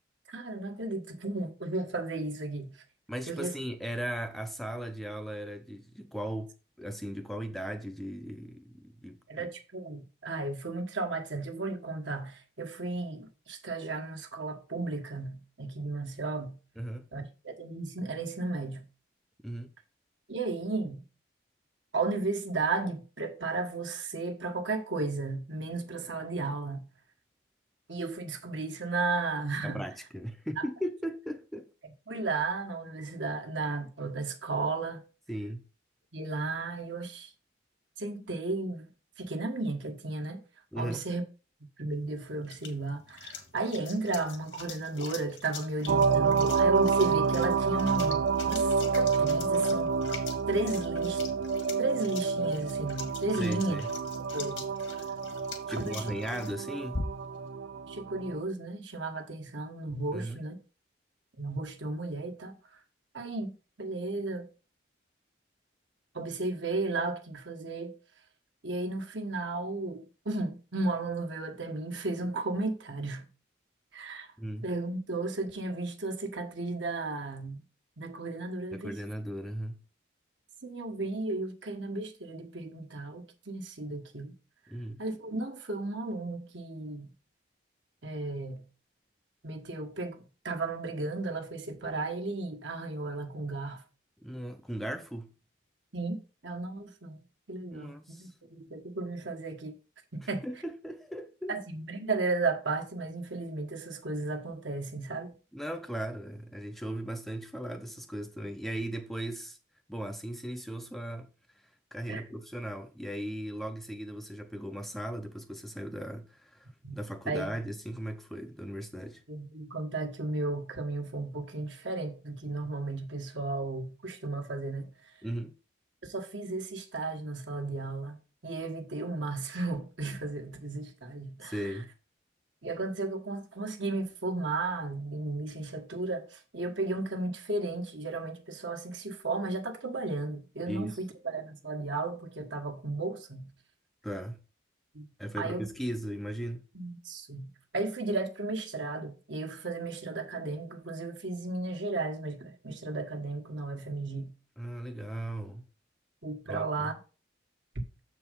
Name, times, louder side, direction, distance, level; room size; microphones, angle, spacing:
voice 1, 0.3-2.7 3.3-3.5 9.3-16.6 17.1-18.8 20.3-21.0 21.9-26.8 27.9-29.9 30.6-30.7 32.1-35.0 36.1-37.3 38.0-38.9 39.2-40.4 40.7-41.2 41.8-49.9 50.5-51.2 51.8-53.8 54.3-54.7 55.7-56.0 57.9-60.6 61.4-62.5 63.1-64.5 66.1-67.9 68.6-73.2 73.9-74.3 74.6-77.6 78.0-79.0 80.6-84.3 85.0-87.1 88.0-88.6 89.4-93.8 95.9-97.2 97.5-99.8 100.1-100.4 101.5-105.3 112.1-112.2 116.8-117.0 117.3-117.5 119.3-124.9 126.0-128.2 128.4-131.6 132.6-143.5 144.9-145.0 145.4-145.6 146.7-154.3 156.2-156.9, right 3 dB, 75° right, 1.4 m, -34 dB
voice 2, 3.1-9.5 16.8-17.1 19.4-19.7 29.6-31.7 35.3-35.7 40.7-41.0 53.4-53.9 55.7-57.0 60.1-60.4 74.4-74.7 78.7-79.8 84.7-85.0 94.2-95.3 97.7-98.3 100.2-101.6 105.5-109.6 109.9-111.3 111.9-119.2 125.2-125.5 131.4-131.9 140.7-141.0 144.0-144.4 145.2-146.6 154.6-155.7 156.5-157.0, right 1 dB, ahead, 0.5 m, -37 dB
sound 1, 41.9-57.4, left 4 dB, 85° left, 1.8 m, -44 dB
sound 2, 45.9-58.4, right 5 dB, 90° right, 0.6 m, -29 dB
7.4 x 4.5 x 5.3 m
head